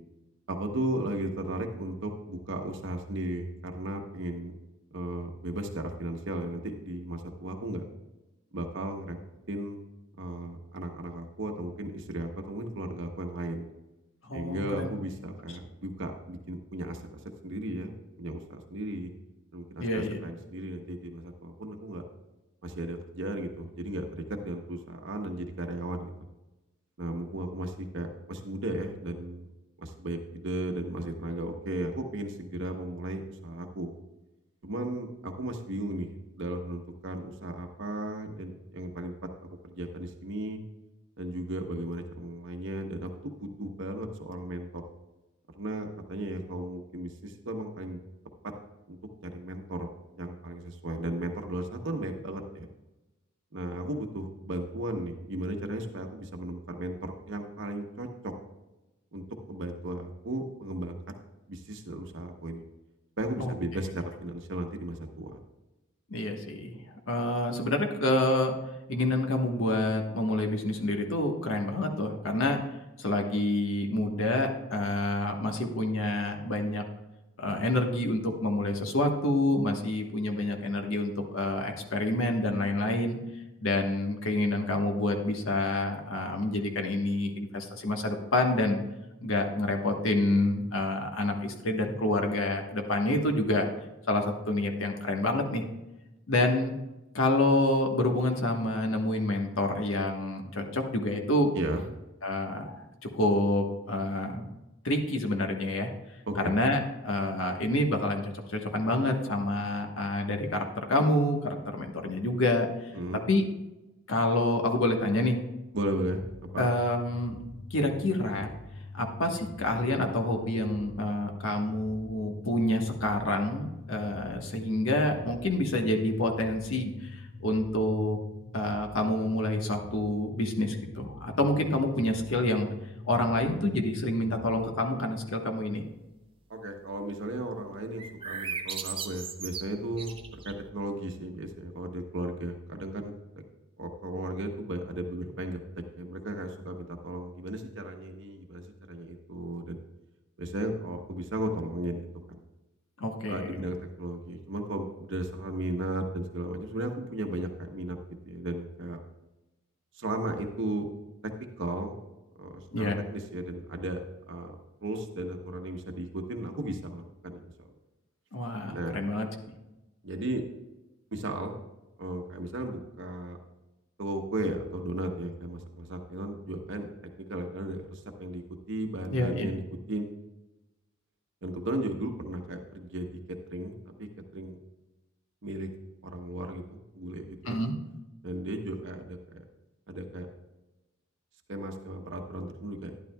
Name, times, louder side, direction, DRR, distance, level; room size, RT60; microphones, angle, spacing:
voice 1, 0.5-4.5 4.9-7.8 8.5-9.2 9.5-9.8 10.2-13.7 14.3-19.1 19.5-22.0 22.6-26.1 27.0-29.4 29.8-33.9 34.6-39.1 39.6-40.6 41.2-44.8 45.6-48.0 48.9-49.0 49.2-49.9 50.2-52.7 53.5-58.3 59.1-61.0 61.5-62.6 63.2-65.4 101.6-101.8 106.3-106.5 112.9-113.2 115.7-116.2 116.5-116.7 136.5-143.1 143.8-145.6 146.0-149.8 150.4-152.4 153.3-158.0 158.3-159.0 160.0-160.9 161.6-162.0 162.4-167.4 168.7-169.0 170.0-170.4 171.1-171.6 172.0-173.4 174.0-176.9 177.2-178.4 178.7-179.6 179.9-180.1 181.4-184.6 185.4-185.7 186.0-187.6 188.2-189.4 189.9-190.3 191.5-192.9, right 1 dB, 60° right, 4 dB, 0.9 m, -35 dB
voice 2, 14.2-14.9 19.8-20.2 63.4-63.5 66.1-66.8 67.1-68.5 68.9-72.6 73.0-76.8 77.4-83.2 83.6-88.8 89.2-93.7 94.1-95.6 96.3-96.7 97.1-101.5 102.2-102.8 103.1-104.5 104.8-105.9 106.4-112.9 113.3-113.4 114.1-115.4 116.6-117.3 117.7-118.5 118.9-128.2 128.5-132.7 133.1-135.8 153.0-153.5 162.7-163.0 168.3-169.3 179.1-179.5 187.4-187.7, left 1 dB, 70° left, 4 dB, 1.3 m, -28 dB
sound 1, 115.7-134.8, left 2 dB, 90° left, 2.5 m, -45 dB
sound 2, 138.0-140.7, right 6 dB, 25° right, 0.7 m, -37 dB
12.0 x 10.5 x 2.3 m, 0.99 s
head